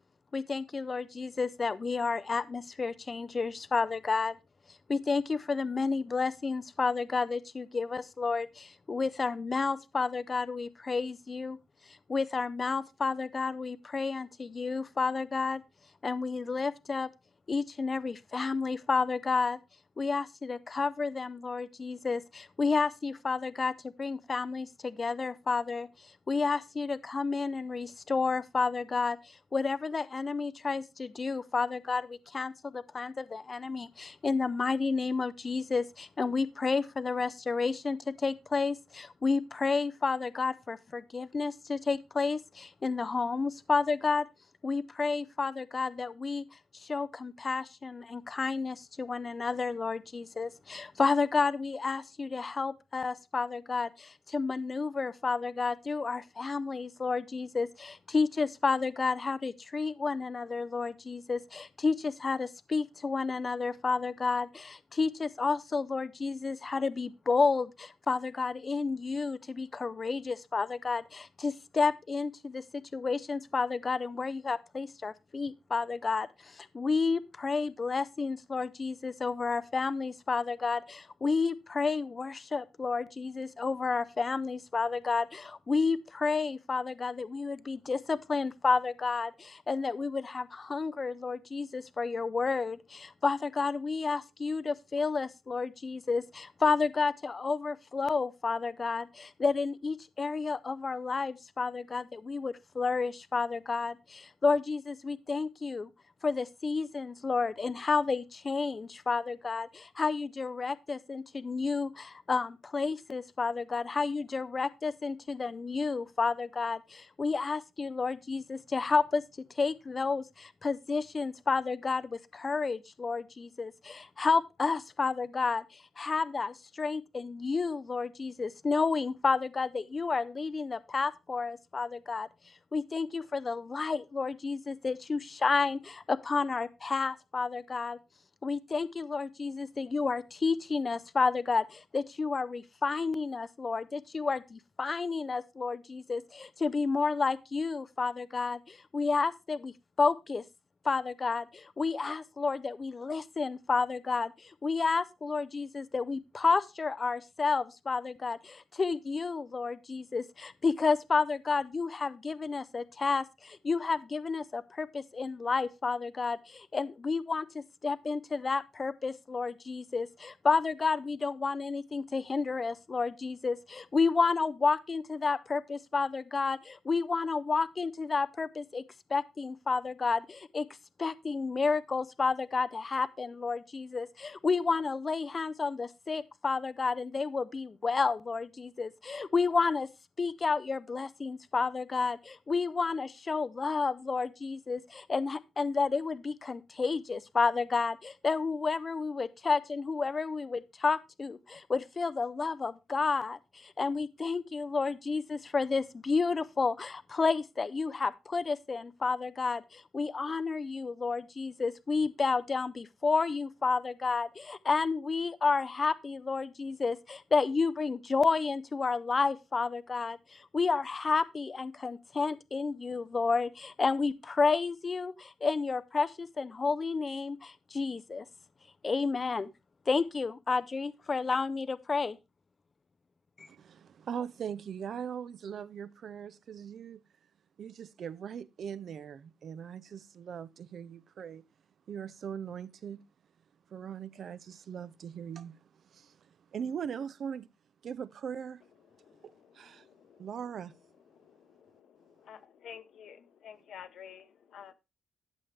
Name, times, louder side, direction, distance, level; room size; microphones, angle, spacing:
voice 1, 0.3-4.4 4.9-11.6 12.1-15.6 16.0-17.1 17.5-19.6 20.0-44.2 44.6-46.4 46.7-105.9 106.2-119.2 119.6-132.3 132.7-138.0 138.4-149.7 150.0-150.4 150.8-178.8 179.1-180.7 181.0-189.9 190.2-228.3 228.8-229.5 229.9-232.2 233.4-233.5, left 4 dB, 25° left, 0.4 m, -31 dB
voice 2, 233.4-237.0 237.6-241.4 241.9-243.0 243.7-245.6 245.9-246.2 246.5-247.5 247.8-248.6 249.5-249.8 250.2-250.8, right 7 dB, 50° right, 0.4 m, -40 dB
voice 3, 248.8-254.7, left 8 dB, 60° left, 0.8 m, -52 dB
11.5 x 7.1 x 3.3 m
wide cardioid pair, 170°, 0 cm